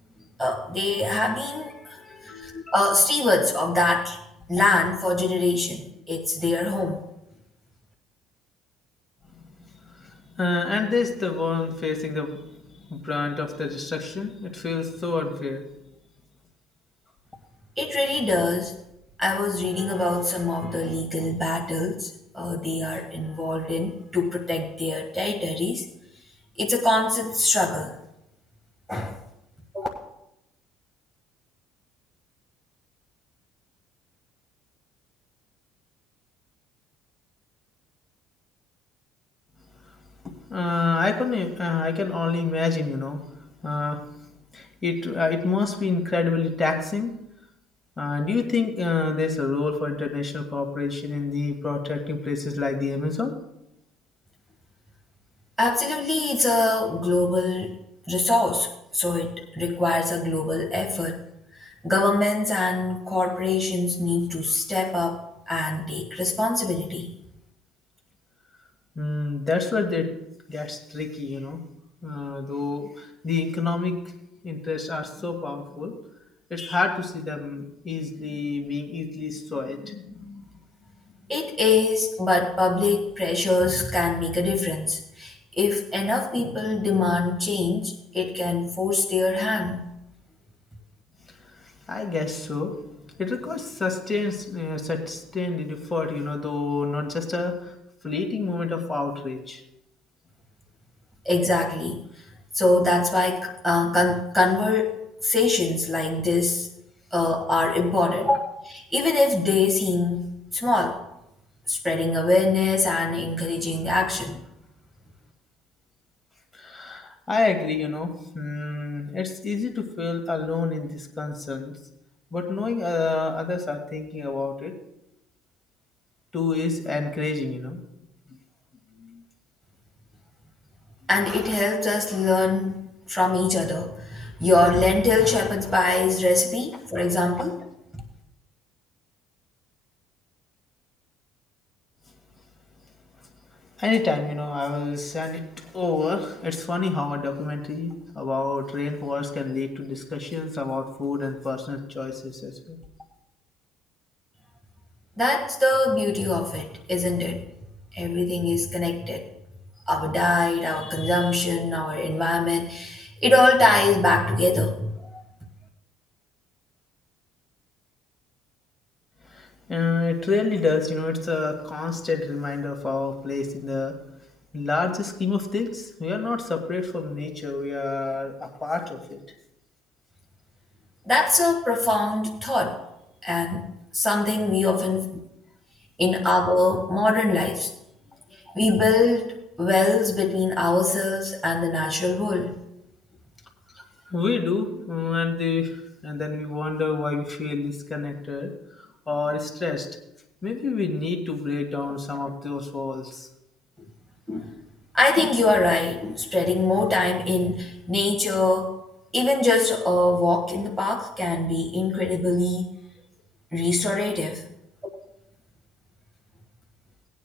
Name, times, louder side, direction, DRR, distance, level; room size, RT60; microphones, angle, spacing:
voice 1, 0.4-4.2 4.5-7.0 17.8-18.7 19.2-22.1 22.3-25.8 26.6-28.0 28.9-29.2 29.7-29.9 55.6-57.8 58.1-61.2 61.6-67.1 81.3-89.9 101.2-102.0 102.5-106.7 107.1-110.2 110.5-111.0 111.7-114.4 131.1-137.6 155.2-157.4 157.9-159.3 159.9-165.2 181.0-182.8 183.2-183.7 183.9-185.0 186.0-187.7 188.5-192.6 204.3-204.6 204.9-208.7 209.1-212.7 213.5-214.4, left 3 dB, 5° right, 2 dB, 1.6 m, -23 dB
voice 2, 2.3-2.7 10.4-12.4 12.9-15.6 40.2-43.2 43.6-44.0 44.5-47.1 48.0-53.3 69.0-70.1 70.5-71.6 72.0-74.0 74.4-76.0 76.5-80.5 91.9-92.7 93.2-97.7 98.0-99.6 116.6-121.7 122.3-124.7 126.3-127.8 129.0-129.2 143.8-152.8 169.3-174.0 174.5-179.2 194.1-195.7 196.0-198.5 199.1-199.9 200.4-203.3, left 4 dB, 20° left, 3 dB, 2.2 m, -28 dB
19.0 x 9.5 x 2.3 m, 0.85 s
supercardioid pair, 95°, 0 cm